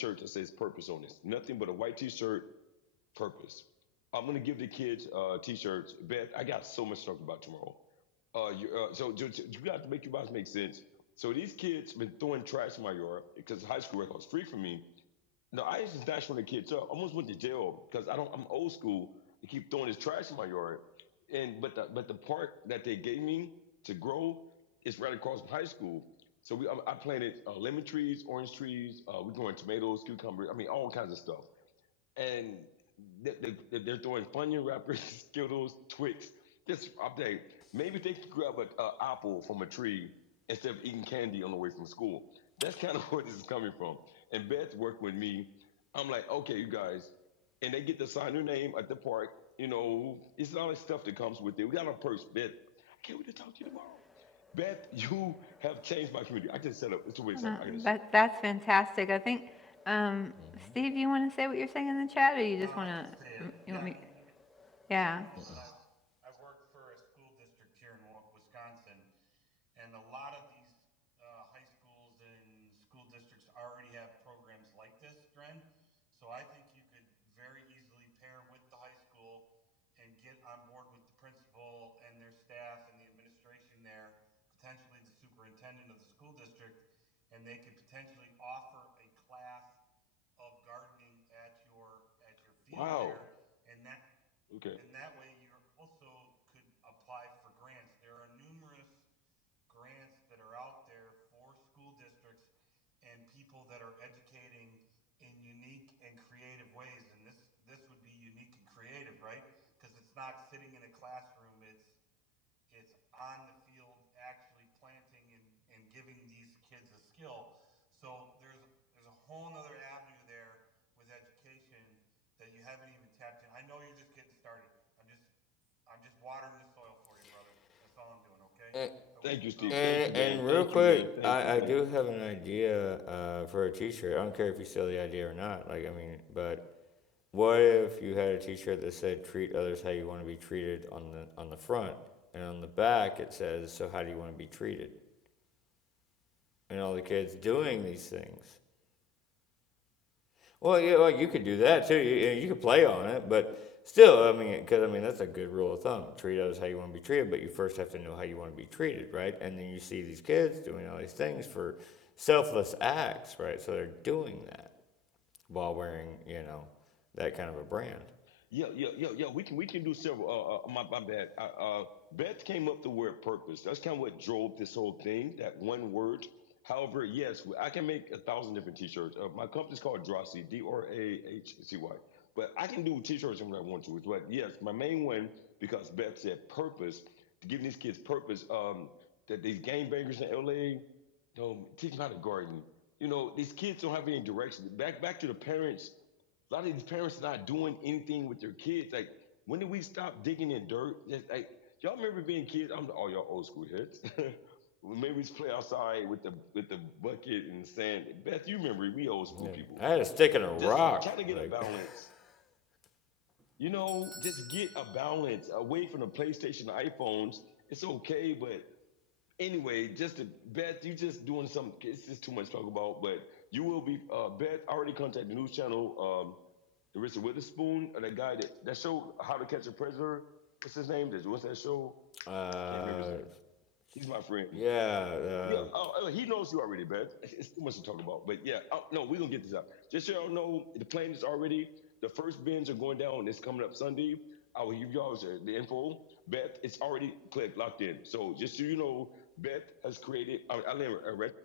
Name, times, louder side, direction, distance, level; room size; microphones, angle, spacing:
voice 1, 0.0-2.5 3.1-3.6 4.1-7.7 8.3-10.8 11.2-14.8 15.5-19.1 19.4-20.8 21.3-23.5 23.8-24.4 24.8-26.0 26.4-31.5 32.2-32.7 33.0-36.3 36.7-40.1 40.5-42.2 42.6-45.5 45.9-47.1 47.6-49.3 49.6-52.6 52.8-54.0 54.5-57.9 92.7-93.2 94.5-94.8 129.2-131.7 168.3-176.3 176.6-185.3 185.6-187.0 187.4-188.9 189.3-190.8 191.4-192.6 193.0-195.9 196.5-199.1 199.5-201.5 201.8-204.6 204.8-209.8 210.6-210.7 211.0-212.1 213.6-217.4 217.7-218.7 219.4-226.4 226.9-230.2 230.6-231.9 232.2-232.3 232.7-233.2 234.0-234.6 235.4-237.1 237.6-241.7 242.0-244.2 244.5-246.0 246.3-249.1 249.4-251.3, left 14 dB, 75° left, 0.6 m, -36 dB
voice 2, 57.3-63.0 63.4-63.9 64.6-65.3, left 3 dB, 15° left, 1.1 m, -32 dB
voice 3, 60.4-60.8 65.5-65.6 128.7-128.9 129.7-136.6 137.3-141.9 142.3-144.9 146.7-148.2 150.6-161.9 162.2-164.5 165.5-166.7 167.2-168.0 209.4-211.0 211.3-212.0 232.3-233.2 234.5-235.7, left 8 dB, 35° left, 1.5 m, -30 dB
voice 4, 62.6-64.3 64.9-65.8 66.2-69.4 69.7-70.8 71.2-75.6 75.9-79.4 79.9-84.1 84.6-86.7 87.0-89.7 90.4-93.2 93.6-94.0 94.8-99.0 99.7-102.5 103.0-104.8 105.2-112.0 112.7-118.7 118.9-120.6 121.0-122.0 122.4-124.7 125.0-125.3 125.9-127.5 127.8-128.8 129.1-129.7, right 3 dB, 55° right, 4.5 m, -55 dB
Doorbell, 213.4-215.9 216.2-216.3 217.0-217.1, right 1 dB, 25° right, 1.8 m, -48 dB
23.0 x 8.3 x 6.1 m
hypercardioid pair, 95°, 0 cm